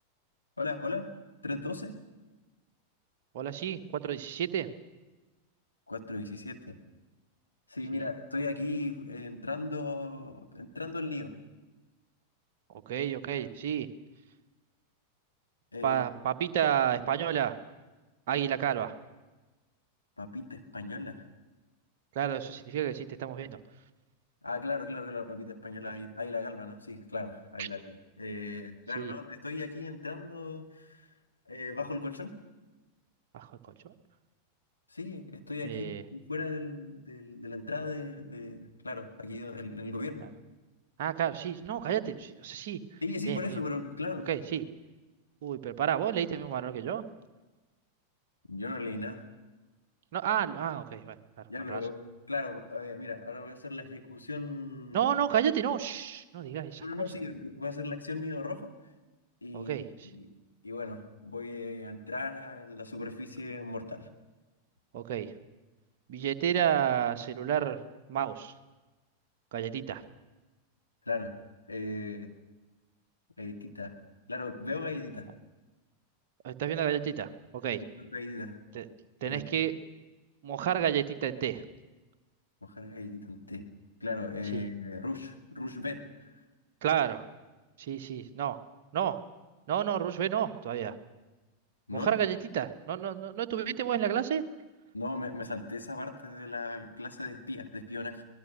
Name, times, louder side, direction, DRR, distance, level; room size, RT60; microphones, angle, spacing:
voice 1, 0.6-1.1 1.4-2.0 5.9-6.8 7.7-11.4 15.7-16.0 20.2-21.2 24.4-31.1 31.5-32.4 34.9-40.3 43.0-44.4 48.5-49.2 51.5-52.0 52.3-55.1 56.8-58.7 59.4-59.8 60.0-60.3 60.6-64.1 71.1-71.4 71.7-72.3 73.4-73.9 74.3-75.3 77.7-78.6 79.2-79.4 80.6-80.8 82.6-83.7 84.0-86.3 91.9-92.2 94.9-98.2, left 3 dB, 80° left, 3 dB, 2.3 m, -37 dB
voice 2, 3.3-4.7 7.9-8.0 12.9-13.9 15.8-17.6 18.3-18.9 22.1-23.6 25.8-25.9 27.6-27.7 28.9-29.1 33.3-33.5 33.8-33.9 35.6-36.0 41.0-42.8 43.3-43.6 44.3-44.6 45.4-47.0 50.1-51.1 51.7-51.8 54.9-56.8 59.5-59.8 64.9-65.3 66.1-67.8 68.1-68.5 69.5-70.0 76.4-77.8 78.7-78.8 79.2-79.7 80.4-81.6 84.5-84.6 86.8-87.2 87.8-88.6 88.9-89.2 89.7-90.9 91.9-94.4, right 9 dB, 55° right, 7 dB, 1.5 m, -30 dB
25.0 x 20.0 x 6.5 m, 1.2 s
figure-of-eight pair, 90°, 0 cm